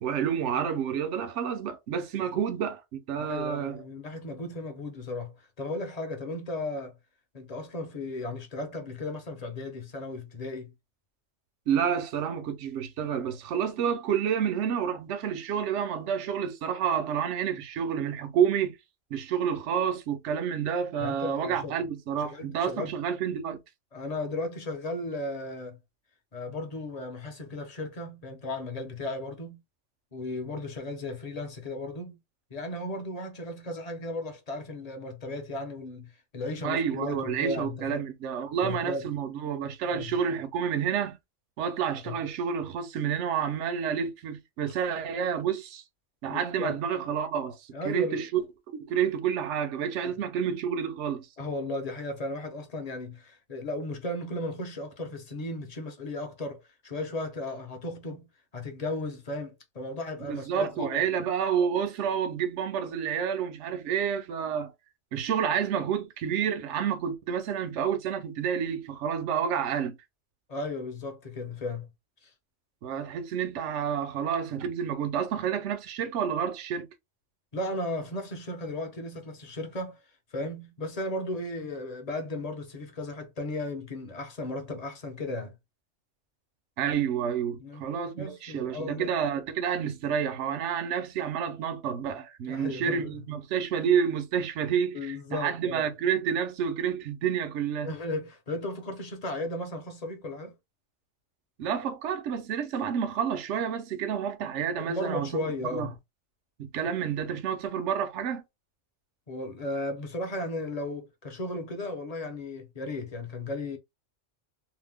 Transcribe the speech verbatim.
وعلوم وعربي ورياضه، لا خلاص بقى، بس مجهود بقى انت. ايوه يعني من ناحيه مجهود في مجهود بصراحه. طب اقول لك حاجه، طب انت انت اصلا في يعني اشتغلت قبل كده مثلا في اعدادي، في ثانوي، في ابتدائي؟ لا الصراحه ما كنتش بشتغل، بس خلصت بقى الكليه من هنا ورحت داخل الشغل بقى، مقضيها شغل الصراحه، طلعان عيني في الشغل من الحكومي للشغل الخاص والكلام من ده، يعني انت فوجع قلب الصراحه. انت شغال اصلا شغال شغال فين دلوقتي؟ انا دلوقتي شغال آه، آه، برضو محاسب كده في شركه، فاهم طبعا المجال بتاعي برضو. وبرضو شغال زي فريلانس كده برضو. يعني هو برضو واحد شغال في كذا حاجه كده برضو عشان تعرف المرتبات يعني، والعيشه المفروض ايوه دلوقتي ايوه، العيشه وبتاع، انت والكلام فاهم. من ده، والله ما نفس بالظبط. الموضوع، بشتغل الشغل الحكومي من هنا واطلع اشتغل الشغل الخاص من هنا، وعمال الف في ساعه، بص لحد ما بالظبط. دماغي خلاص كرهت ايوه. الشغل، كرهت كل حاجه، بقيتش عايز اسمع كلمه شغل دي خالص. اه والله دي حقيقة فعلا. واحد اصلا يعني، لا والمشكلة ان كل ما نخش اكتر في السنين بتشيل مسؤولية اكتر، شوية شوية هت- هتخطب، هتتجوز، فاهم، فالموضوع هيبقى مسؤولية بالظبط، اكبر. وعيله بقى واسره وتجيب بامبرز للعيال ومش عارف ايه، فالشغل عايز مجهود كبير عما كنت مثلا في اول سنه في ابتدائي ليك، فخلاص بقى وجع قلب. ايوه بالظبط كده فعلا. فتحس ان انت خلاص هتبذل مجهود. انت اصلا خليتك في نفس الشركه ولا غيرت الشركه؟ لا انا في نفس الشركة دلوقتي، لسه في نفس الشركة، فاهم. بس انا برضو ايه، بقدم برضو السي في في كذا حتة تانية، يمكن احسن مرتب احسن كده يعني. ايوه ايوه خلاص بس ماشي يا على باشا، انت الله. كده انت كده قاعد مستريح، وانا عن نفسي عمال اتنطط بقى من شير من ايوه المستشفى دي للمستشفى دي، بالظبط. لحد ما كرهت نفسي وكرهت الدنيا كلها. طب انت ما فكرتش تفتح عيادة مثلا خاصة بيك ولا حاجة؟ لا فكرت، بس لسه بعد ما اخلص شويه بس كده، وهفتح عياده مثلا تتمرمط او اسافر شوية اه. بره. الكلام من ده، انت مش ناوي تسافر بره في حاجه؟ و- آه، بصراحة يعني لو كشغل وكده والله يعني يا ريت يعني كان جالي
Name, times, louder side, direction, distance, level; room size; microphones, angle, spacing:
voice 1, 0.0-3.8 11.7-18.8 19.1-23.6 36.6-41.2 41.6-45.8 46.2-48.4 48.8-51.3 60.3-64.7 65.1-70.0 72.8-76.9 86.8-97.9 101.6-105.9 106.6-108.4, right 8 dB, 75° right, 0.9 m, -29 dB
voice 2, 3.2-7.0 7.3-10.7 21.0-21.8 22.2-22.9 23.9-25.8 26.3-29.6 30.1-32.2 32.5-38.0 38.6-39.1 39.9-40.1 42.0-42.2 46.3-46.8 47.7-48.3 50.0-50.2 51.4-61.0 70.5-71.9 72.2-72.3 77.5-80.0 80.3-85.6 87.6-87.8 88.1-89.1 92.5-93.1 94.9-95.8 97.8-100.6 104.8-105.9 109.3-113.8, left 2 dB, 40° left, 0.7 m, -35 dB
2.8 x 2.0 x 3.4 m
omnidirectional pair, 1.3 m